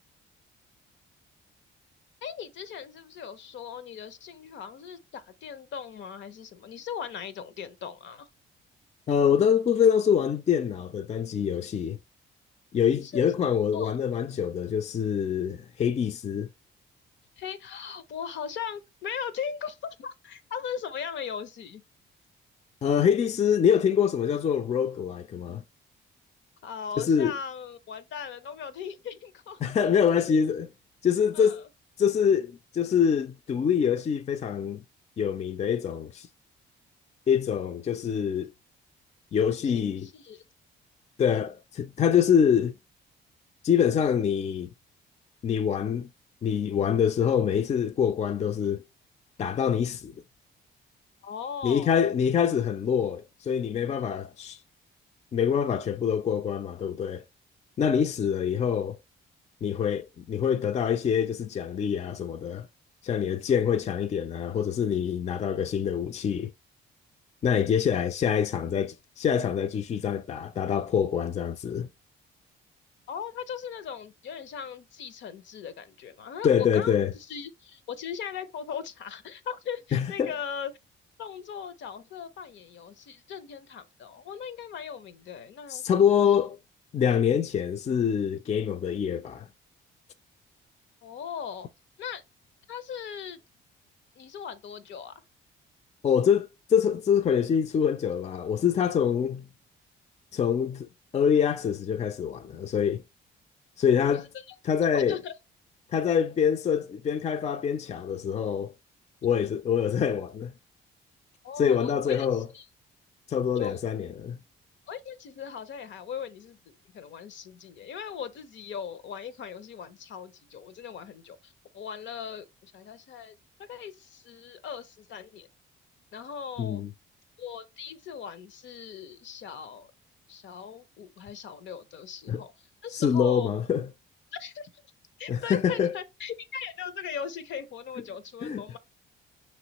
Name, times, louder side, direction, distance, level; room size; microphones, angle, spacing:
voice 1, 2.2-8.3 13.0-13.3 13.7-13.9 17.4-21.8 26.6-29.7 31.3-31.6 39.6-40.4 51.2-52.0 73.1-80.7 81.2-85.8 86.2-86.3 91.0-91.7 92.0-92.2 92.7-93.4 94.2-95.2 104.1-104.6 104.9-105.3 111.4-112.6 113.6-113.8 114.9-125.5 126.1-126.8 127.4-129.9 130.3-132.5 132.8-133.5 134.3-134.7 135.2-138.8, left 7 dB, 70° left, 0.7 m, -39 dB
voice 2, 9.1-12.0 12.7-16.5 22.8-25.6 27.0-27.3 29.6-30.7 31.0-31.6 32.0-34.8 35.2-36.3 37.3-38.5 39.3-40.1 41.2-42.7 43.6-44.7 45.4-46.1 46.4-48.8 49.4-50.1 51.6-54.6 55.3-57.2 57.8-59.0 59.6-62.7 63.0-66.5 67.4-71.9 76.4-77.1 79.9-80.3 85.7-86.6 86.9-89.5 96.0-99.5 100.3-100.9 101.1-103.0 103.8-104.3 104.6-105.2 105.9-108.7 109.2-110.5 111.6-112.5 113.3-114.4 126.6-126.9 132.3-132.4 132.9-133.9 135.3-135.9 138.4-138.6, left 8 dB, 35° left, 0.4 m, -25 dB
5.6 x 3.0 x 2.9 m
cardioid pair, 90°, 20 cm